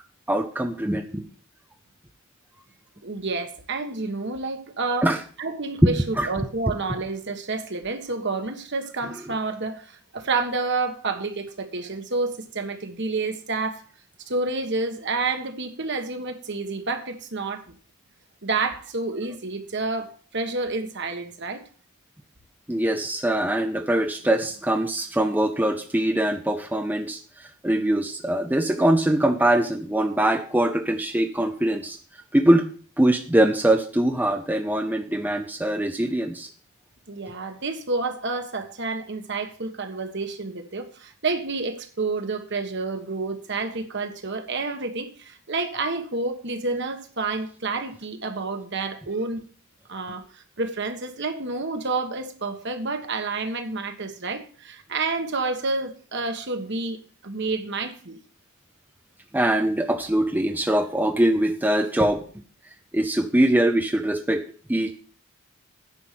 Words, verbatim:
outcome driven. Yes, and you know, like uh, I think we should also acknowledge the stress level. So government stress comes from the from the public expectations. So systematic delays, staff storages, and the people assume it's easy, but it's not that so easy. It's a pressure in silence, right? Yes, uh, and the private stress comes from workload speed and performance reviews. Uh, there's a constant comparison. One bad quarter can shake confidence. People push themselves too hard. The environment demands uh, resilience. Yeah, this was a such an insightful conversation with you. Like we explored the pressure, growth, salary culture, everything. Like I hope listeners find clarity about their own uh, preferences. Like no job is perfect, but alignment matters, right? And choices uh, should be made mindfully. And absolutely, instead of arguing with the job is superior, we should respect each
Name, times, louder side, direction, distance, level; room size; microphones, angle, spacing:
voice 1, 0.3-1.3 5.0-5.2 5.8-6.8 9.1-9.3 22.7-32.0 32.3-32.6 33.0-36.5 59.3-62.4 62.9-64.9, right 1 dB, 10° right, 0.6 m, -23 dB
voice 2, 3.0-5.1 5.4-13.8 14.3-17.7 18.4-21.6 37.1-49.4 49.9-58.2, right 3 dB, 55° right, 1.4 m, -29 dB
9.8 x 5.6 x 8.4 m
head